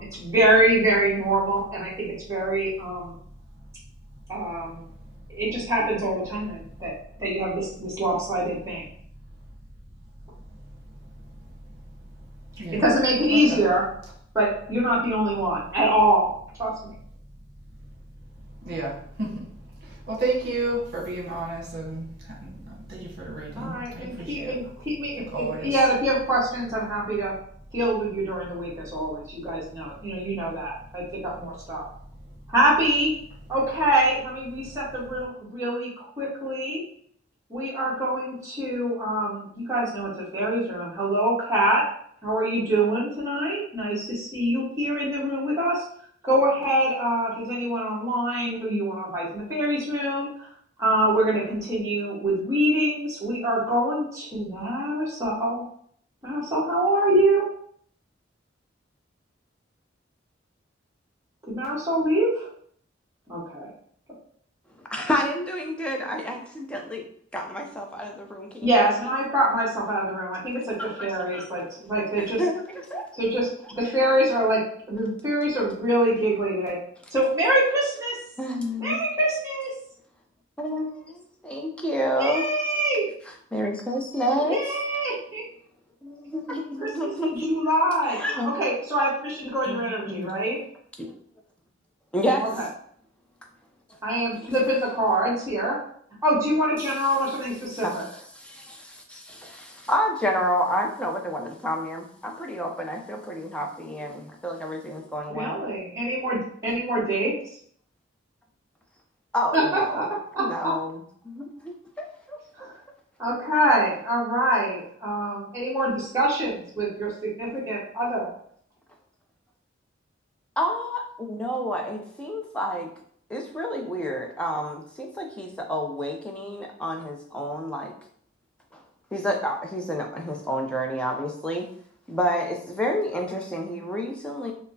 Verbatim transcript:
It's very, very normal, and I think it's very, um, um, it just happens all the time that, that, that you have this, this lopsided thing. Yeah. It doesn't make it easier, but you're not the only one at all, trust me. Yeah. Well, thank you for being honest, and thank you for the rating. All right, I appreciate keep, it. Keep me, if, yeah, if you have questions, I'm happy to deal with you during the week as always. You guys know, you know, you know that. I pick up more stuff. Happy. Okay, let me reset the room really quickly. We are going to, um, you guys know it's a fairies room. Hello, Kat. How are you doing tonight? Nice to see you here in the room with us. Go ahead, uh, if there's anyone online who you want to invite in the fairies room, uh, we're going to continue with readings. We are going to Marisol. Marisol, how are you? Did Marisol leave? Okay. I am doing good. I accidentally got myself out of the room. Can yes, and I got myself out of the room. I think it's like the fairies, like like they're just they're just the fairies are like the fairies are really giggly today. So Merry Christmas! Merry Christmas! Um, thank you. Yay! Merry Christmas. Yay! Christmas in July. Okay, so I have permission to go into energy, right? Yes. Okay. I am flipping the cards here. Oh, do you want a general or something specific? Uh, general. I don't know what they want to tell me. I'm, I'm pretty open. I feel pretty happy and I feel like everything's going well. Really? Any more any more dates? Oh, no. No. Okay. All right. Um, any more discussions with your significant other? Uh, no. It seems like it's really weird. Um, seems like he's awakening on his own. Like he's a he's in his own journey, obviously. But it's very interesting. He recently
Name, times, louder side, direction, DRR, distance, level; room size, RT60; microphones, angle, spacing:
voice 1, 0.0-3.1 4.3-4.8 5.3-8.8 12.7-13.8 14.3-16.3 16.6-16.9 23.6-27.3 27.7-31.8 32.5-33.1 33.5-36.8 37.5-41.8 42.2-45.8 46.2-50.3 50.8-55.6 56.2-57.5 61.5-62.5 63.3-63.7 68.6-72.4 73.2-73.5 73.8-74.6 74.9-76.8 77.1-78.2 78.8-79.7 82.1-83.1 84.5-85.4 86.8-88.2 88.4-90.6 92.4-92.7 94.0-95.8 96.2-98.0 105.3-107.3 109.5-110.7 112.6-112.7 113.2-118.3, right 1 dB, 15° right, -6 dB, 1.2 m, -25 dB
voice 2, 13.3-13.6 18.6-19.3 19.8-24.6 25.3-25.7, right 2 dB, 55° right, -3 dB, 1.1 m, -31 dB
voice 3, 64.9-67.0 67.3-68.7 71.0-71.5 72.2-73.0 78.4-79.0 80.6-82.4 83.5-84.6 86.0-87.3 88.0-88.5 89.7-90.3 91.0-91.1 92.1-92.5 97.8-98.0 98.3-105.6 109.3-110.0 110.4-112.4 120.6-122.9 123.3-127.9 129.1-131.7 132.1-134.5, equal, 5° left, 1 dB, 0.5 m, -29 dB
4.1 x 2.0 x 2.7 m, 0.62 s
head